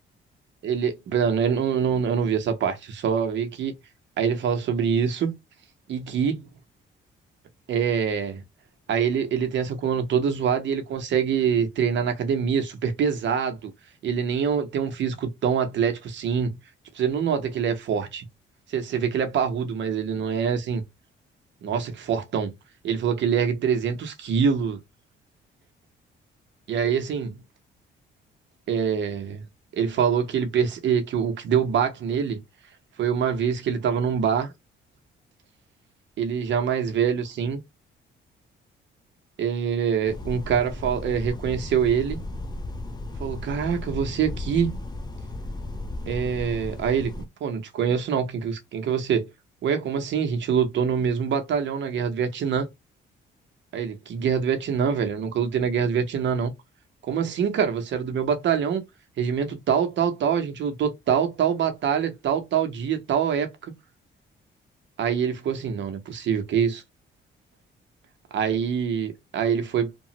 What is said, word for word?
Ele, não, eu não, não, eu não vi essa parte, eu só vi que aí ele fala sobre isso e que é, aí ele, ele tem essa coluna toda zoada e ele consegue treinar na academia, super pesado. Ele nem é um- tem um físico tão atlético assim. Tipo, você não nota que ele é forte. Você, você vê que ele é parrudo, mas ele não é assim, nossa, que fortão. Ele falou que ele ergue trezentos quilos. E aí, assim, é, ele falou que, ele, perce- eh, que o que deu baque nele foi uma vez que ele tava num bar, ele já mais velho, assim, é, um cara fal- é, reconheceu ele. Falou, caraca, você aqui. É... Aí ele, pô, não te conheço não, quem que, quem que é você? Ué, como assim? A gente lutou no mesmo batalhão na Guerra do Vietnã. Aí ele, que Guerra do Vietnã, velho? Eu nunca lutei na Guerra do Vietnã, não. Como assim, cara? Você era do meu batalhão, regimento tal, tal, tal. A gente lutou tal, tal batalha, tal, tal dia, tal época. Aí ele ficou assim, não, não é possível, que isso? Aí, aí ele foi.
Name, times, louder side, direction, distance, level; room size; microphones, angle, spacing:
voice 1, 0.6-3.7 4.2-5.3 5.9-6.4 7.7-8.4 8.9-13.7 14.0-16.6 16.9-18.3 18.7-20.8 21.6-22.5 22.8-24.8 26.7-27.4 28.7-29.4 29.7-32.4 33.0-34.5 36.2-37.6 39.4-42.2 43.2-44.8 46.1-49.3 49.6-52.7 53.7-56.5 57.0-58.8 59.2-63.7 65.0-66.8 68.3-69.9, right 7 dB, 65° right, 0.9 m, -25 dB
sound 1, 40.1-47.3, left 2 dB, 20° left, 0.6 m, -35 dB
3.0 x 2.3 x 2.8 m
cardioid pair, 90°, 20 cm